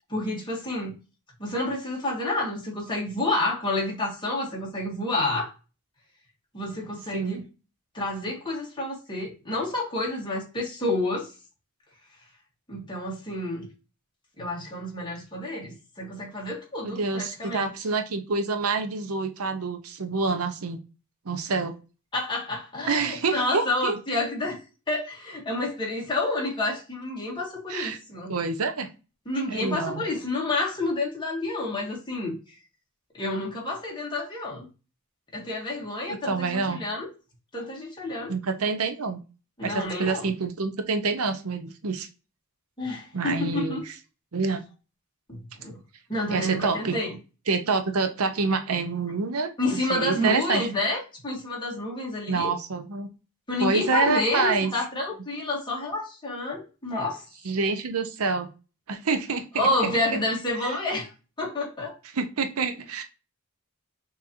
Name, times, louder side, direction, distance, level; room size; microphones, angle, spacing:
voice 1, 0.1-0.9 1.4-5.5 6.5-7.4 7.9-11.3 12.7-13.7 14.4-17.7 22.1-24.6 24.9-28.3 29.3-32.4 33.1-34.7 35.3-37.1 37.5-38.4 39.6-40.3 42.8-43.8 45.3-45.8 46.1-47.2 49.6-52.5 53.5-57.2 59.6-61.1 61.4-62.0, left 2 dB, 20° left, 1.7 m, -29 dB
voice 2, 16.8-20.8 21.3-21.7 22.9-24.0 27.7-28.0 28.3-28.9 29.5-30.0 36.1-36.8 38.3-39.2 39.6-42.1 43.1-43.8 44.3-44.6 46.3-47.0 47.5-50.7 52.3-53.1 53.6-54.7 57.4-58.5 58.9-59.7 60.6-60.8 62.1-63.0, right 4 dB, 85° right, 0.7 m, -27 dB
6.1 x 2.9 x 2.6 m
head